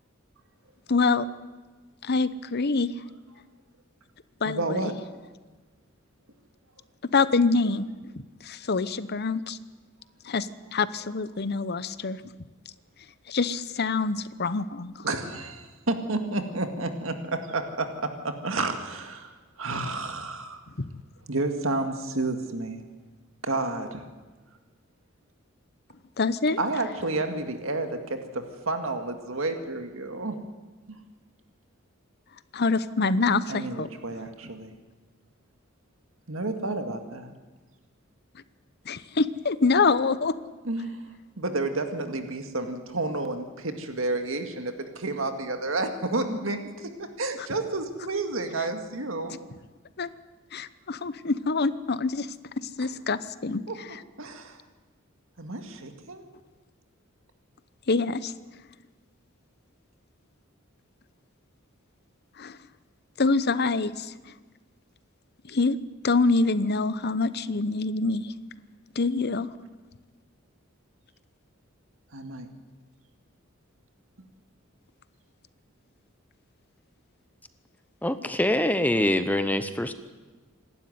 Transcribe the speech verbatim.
Well, I agree, by the About way. what? About the name, Felicia Burns, has absolutely no luster. It just sounds wrong. Your sound soothes me. God. Does it? I actually envy the air that gets to funnel its way through you. Out of my mouth, I hope. Which way, actually? Never thought about that. No. But there would definitely be some tonal and pitch variation if it came out the other end, wouldn't it? Just as pleasing, I assume. Oh, no, no, just, that's disgusting. Am I shaking? Yes. Those eyes. You don't even know how much you need me, do you? I might. Okay, very nice first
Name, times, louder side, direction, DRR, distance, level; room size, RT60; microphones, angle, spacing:
voice 1, 0.9-1.3 2.0-2.9 4.4-4.8 7.1-7.9 8.4-9.6 10.2-12.2 13.3-15.0 20.8-20.9 26.2-26.6 32.5-33.9 38.9-40.3 50.0-50.1 50.5-52.3 52.6-54.0 57.9-58.3 62.4-62.6 63.2-64.1 65.5-65.8 66.0-68.3 69.0-69.5, left 4 dB, 50° left, 15 dB, 0.9 m, -25 dB
voice 2, 4.4-4.9 15.0-17.9 18.2-20.6 21.3-22.8 23.4-24.0 26.6-30.4 33.5-34.7 36.3-37.3 40.6-41.0 41.4-49.4 52.8-52.9 53.7-53.8 54.2-54.6 55.4-56.3 72.1-72.5, right 2 dB, 75° right, 6 dB, 2.1 m, -30 dB
voice 3, 78.0-79.9, left 1 dB, 10° left, 10 dB, 0.9 m, -24 dB
27.0 x 12.0 x 9.5 m, 1.3 s
head